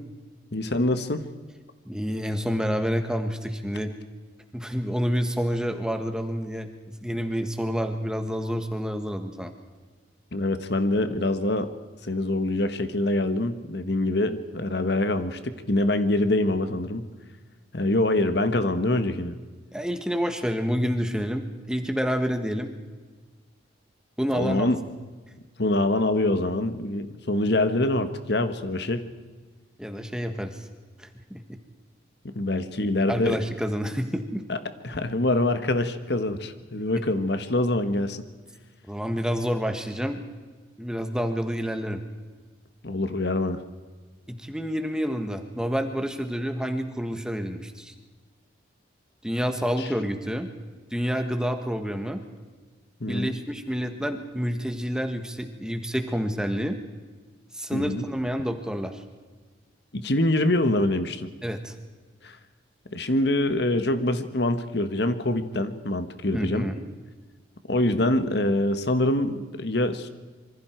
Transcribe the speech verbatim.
İyi, sen nasılsın? İyi, en son berabere kalmıştık şimdi. Onu bir sonuca vardıralım diye yeni bir sorular, biraz daha zor sorular hazırladım sana. Evet, ben de biraz daha seni zorlayacak şekilde geldim. Dediğin gibi berabere kalmıştık. Yine ben gerideyim ama sanırım. Ee, yo hayır, ben kazandım öncekini. Ya ilkini boş verelim, bugün düşünelim. İlki berabere diyelim. Bunu O alan zaman alsın. bunu alan alıyor o zaman. Bir sonucu elde edelim artık ya bu savaşı. Ya da şey yaparız. Belki ileride Arkadaşlık kazanır. umarım arkadaşlık kazanır. Hadi bakalım, başla o zaman, gelsin. O zaman biraz zor başlayacağım. Biraz dalgalı ilerlerim. Olur, uyar bana. iki bin yirmi yılında Nobel Barış Ödülü hangi kuruluşa verilmiştir? Dünya Sağlık Örgütü, Dünya Gıda Programı, Hı hı. Birleşmiş Milletler Mülteciler Yüksek, Yüksek Komiserliği, Hı Sınır hı. Tanımayan Doktorlar. iki bin yirmi yılında mı demiştin? Evet. E, Şimdi e, çok basit bir mantık yürüteceğim. Covid'den mantık Hı yürüteceğim. hı. O yüzden e, sanırım ya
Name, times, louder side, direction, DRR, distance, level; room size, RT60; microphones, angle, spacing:
voice 1, 0.5-1.3 10.3-11.7 12.0-17.0 17.7-19.4 24.3-24.8 25.6-29.0 32.3-33.4 34.5-34.6 34.8-38.2 42.8-43.6 49.8-49.9 53.0-53.4 57.7-58.0 59.9-61.3 62.2-62.4 62.9-66.7 67.7-70.1, left 1 dB, 60° left, 10 dB, 1.3 m, -25 dB
voice 2, 1.9-3.9 4.5-6.7 7.0-9.5 19.7-22.7 24.2-24.7 29.8-30.7 31.0-31.6 32.8-34.4 38.9-40.2 40.8-42.0 44.3-47.9 49.2-50.5 50.9-52.2 53.1-56.8 57.5-59.0 61.4-61.7 66.3-66.8, equal, 5° right, 6 dB, 1.5 m, -28 dB
26.5 x 24.5 x 4.6 m, 1.4 s
head